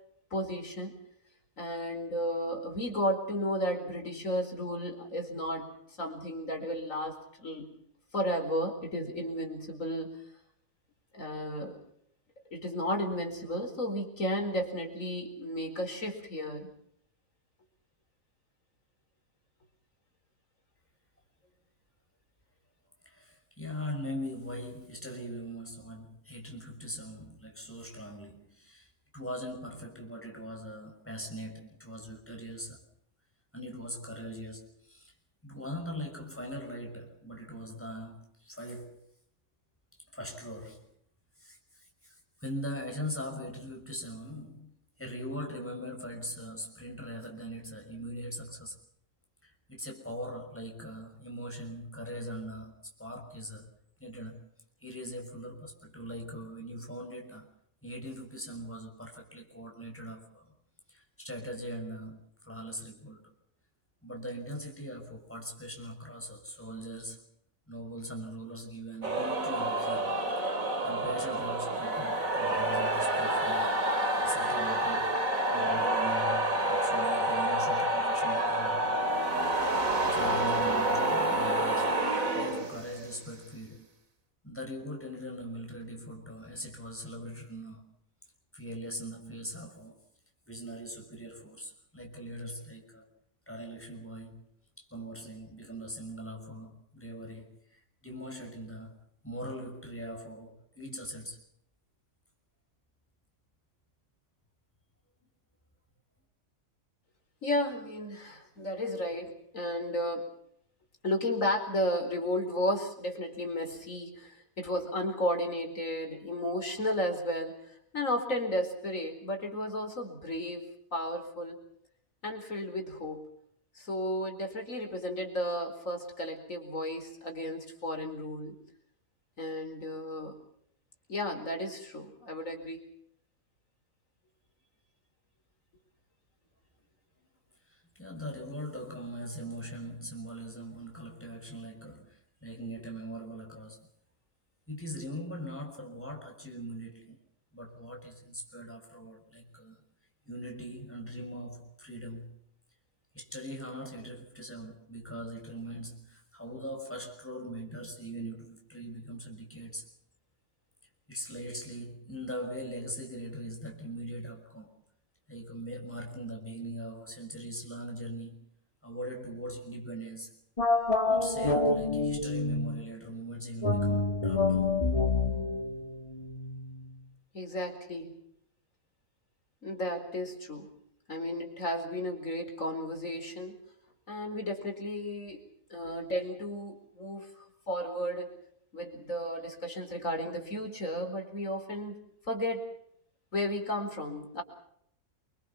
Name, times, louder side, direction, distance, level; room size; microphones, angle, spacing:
voice 1, 0.3-1.0 1.6-7.7 8.1-10.2 11.1-11.8 12.5-16.7 107.4-110.3 111.0-117.6 117.9-120.6 120.9-121.6 122.2-123.3 123.7-128.6 129.4-130.4 131.1-132.8 177.3-178.1 179.6-180.7 181.1-183.6 184.1-185.4 185.7-188.3 188.7-192.7 193.3-194.4, equal, 75° left, 4.8 m, -33 dB
voice 2, 23.0-32.8 33.5-35.1 35.4-39.1 40.1-40.9 41.4-48.8 49.4-52.7 53.0-53.7 54.0-54.5 54.8-57.5 57.8-60.5 60.9-63.2 64.0-67.2 67.7-70.1 70.8-73.8 74.2-75.2 75.5-78.9 80.1-82.1 82.3-83.9 84.4-87.9 88.5-90.0 90.5-93.1 93.5-94.5 94.8-101.4 137.7-143.9 144.7-147.2 147.5-149.8 150.3-152.4 153.1-159.9 161.1-164.8 165.3-168.5 168.8-170.3 171.1-174.7, equal, 10° left, 6.0 m, -41 dB
sound 1, 69.0-83.2, right 1 dB, 85° right, 3.1 m, -28 dB
dun dun dun synth, 170.6-172.8 173.6-176.9, left 3 dB, 25° left, 2.4 m, -28 dB
28.5 x 24.5 x 5.9 m
omnidirectional pair, 1.4 m